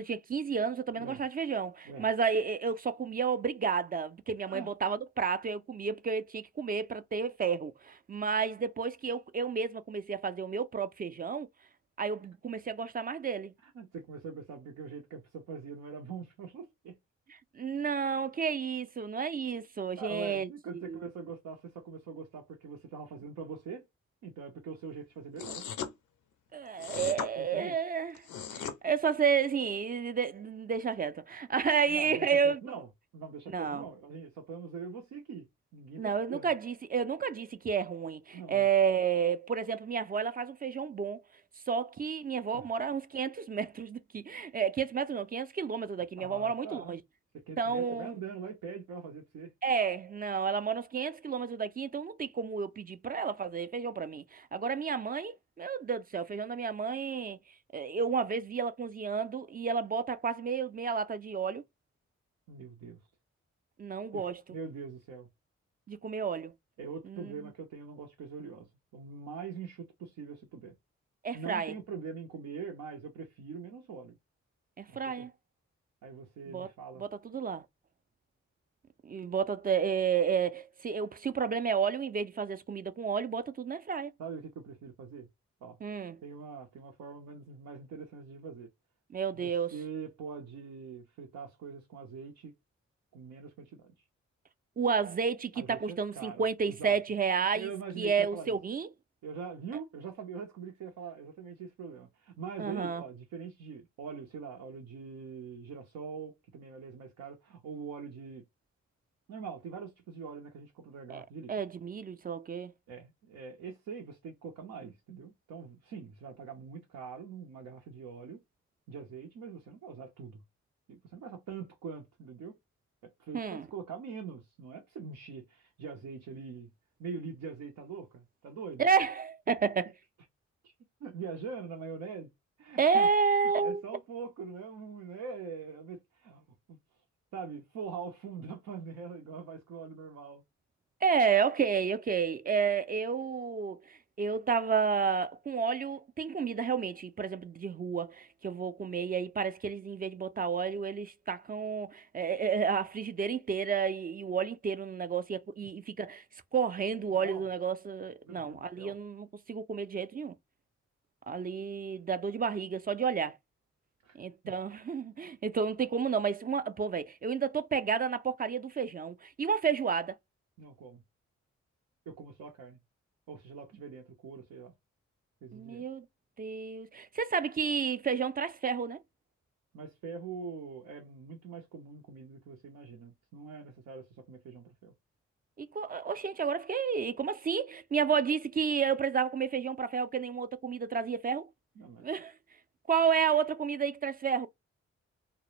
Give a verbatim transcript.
eu tinha quinze anos, eu também não gostava de feijão. É. Mas aí eu só comia obrigada, porque minha mãe ah. botava no prato e eu comia porque eu tinha que comer pra ter ferro. Mas depois que eu, eu mesma comecei a fazer o meu próprio feijão, aí eu comecei a gostar mais dele. Você começou a pensar porque o jeito que a pessoa fazia não era bom pra você. Não, que isso, não é isso, gente. Ah, quando você começou a gostar, você só começou a gostar porque você tava fazendo pra você? Então é porque o seu jeito de fazer é melhor. É... Eu só sei, assim, de, deixa quieto. Aí não, eu... Não, não, deixa quieto, não. não. A gente só estamos eu e você aqui. Ninguém não, eu nunca disse, eu nunca disse que é ruim. É, por exemplo, minha avó, ela faz um feijão bom, só que minha avó mora a uns quinhentos metros daqui. É, quinhentos metros não, quinhentos quilômetros daqui. Minha ah, avó mora muito tá. longe. Então, vai andando lá e pede pra ela fazer pra você. É, não, ela mora uns quinhentos quilômetros daqui, então não tem como eu pedir pra ela fazer feijão pra mim. Agora, minha mãe, meu Deus do céu, o feijão da minha mãe, eu uma vez vi ela cozinhando e ela bota quase meia, meia lata de óleo. Meu Deus. Não gosto. Meu Deus do céu. De comer óleo. É outro hum. problema que eu tenho, eu não gosto de coisa oleosa. O mais enxuto possível, se puder. É fraia. Não tenho problema em comer, mas eu prefiro menos óleo. É fraia. Aí você bota, fala... bota tudo lá. E bota... É, é, se, se o problema é óleo, em vez de fazer as comidas com óleo, bota tudo na airfryer. Sabe o que, que eu prefiro fazer? Ó, hum. tem, uma, tem uma forma mais, mais interessante de fazer. Meu Deus. Você pode fritar as coisas com azeite com menos quantidade. O azeite que está custando é cinquenta e sete reais, que é o seu rim? Eu já, viu? Eu já sabia, eu já descobri que você ia falar exatamente esse problema. Mas uhum. aí, ó, diferente de óleo, sei lá, óleo de girassol, que também é mais caro, ou óleo de... Normal, tem vários tipos de óleo, né, que a gente compra no mercado. É, é, de milho, de sei lá o quê. É, é, esse aí você tem que colocar mais, entendeu? Então, sim, você vai pagar muito caro numa garrafa de óleo, de azeite, mas você não vai usar tudo. Você não vai usar tanto quanto, entendeu? É pra você hum. colocar menos, não é pra você encher de azeite ali... Meio litro de azeite, tá louca? Tá doido? É. Viajando na maionese? É. É só um pouco, não é um, né? Sabe, forrar o fundo da panela igual faz com óleo normal. É, ok, ok. É, eu, eu tava com óleo, tem comida realmente, por exemplo, de rua, que eu vou comer, e aí parece que eles, em vez de botar óleo, eles tacam é, a frigideira inteira e, e o óleo inteiro no negócio, e, e fica escorrendo o óleo não. do negócio. Não, ali não. eu não consigo comer de jeito nenhum. Ali dá dor de barriga, só de olhar. Então, então não tem como não, mas, uma, pô, velho, eu ainda tô pegada na porcaria do feijão. E uma feijoada. Não como. Eu como só a carne. Ou seja lá o que tiver dentro, couro, sei lá. Meu Deus. Você sabe que feijão traz ferro, né? Mas ferro é muito mais comum em comida do que você imagina. Não é necessário você só comer feijão para ferro. E, oh, gente, agora eu fiquei... Como assim? Minha avó disse que eu precisava comer feijão para ferro porque nenhuma outra comida trazia ferro? Não, mas... Qual é a outra comida aí que traz ferro?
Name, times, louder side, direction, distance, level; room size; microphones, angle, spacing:
voice 1, 0.0-11.5 12.0-13.5 17.6-21.0 26.5-28.2 28.5-32.8 33.5-33.8 36.0-41.2 41.7-47.0 47.6-48.2 49.6-57.4 57.7-61.6 63.8-64.4 65.9-66.5 67.0-67.3 71.2-71.7 74.8-75.3 76.5-76.7 77.0-77.7 79.0-84.1 85.8-86.2 89.1-89.8 94.8-97.7 98.0-98.9 102.6-103.0 111.1-112.7 123.3-123.7 128.8-129.9 132.8-133.8 141.0-156.2 156.5-160.4 161.3-163.4 164.2-170.1 175.5-176.1 176.4-179.0 185.6-191.5 192.0-192.3 192.9-194.5, right 6 dB, 30° right, 0.4 m, -31 dB
voice 2, 13.6-17.0 20.0-23.9 24.2-25.7 27.4-27.8 31.9-32.9 33.1-35.5 35.7-36.5 38.3-38.7 42.5-42.7 46.2-47.0 47.5-49.5 62.5-63.0 64.1-65.3 66.8-70.8 71.3-74.2 74.9-75.3 76.0-77.1 84.2-85.3 85.6-85.8 86.2-88.7 89.3-92.5 93.1-93.9 95.5-97.0 97.5-98.5 99.2-108.4 109.3-111.5 112.9-118.4 118.9-120.4 120.9-122.6 123.0-126.7 127.0-128.9 131.0-132.3 132.6-133.1 133.4-136.8 137.3-140.4 157.1-157.4 158.2-159.0 164.0-164.2 164.4-164.6 170.6-171.0 172.1-172.8 173.3-174.7 175.4-175.8 179.7-184.9 191.8-192.1, right 6 dB, 85° right, 0.5 m, -43 dB
sound 1, 25.4-25.9 26.8-27.3 28.1-28.8, left 7 dB, 80° left, 0.5 m, -37 dB
2.1 x 2.0 x 2.9 m
supercardioid pair, 45°, 29 cm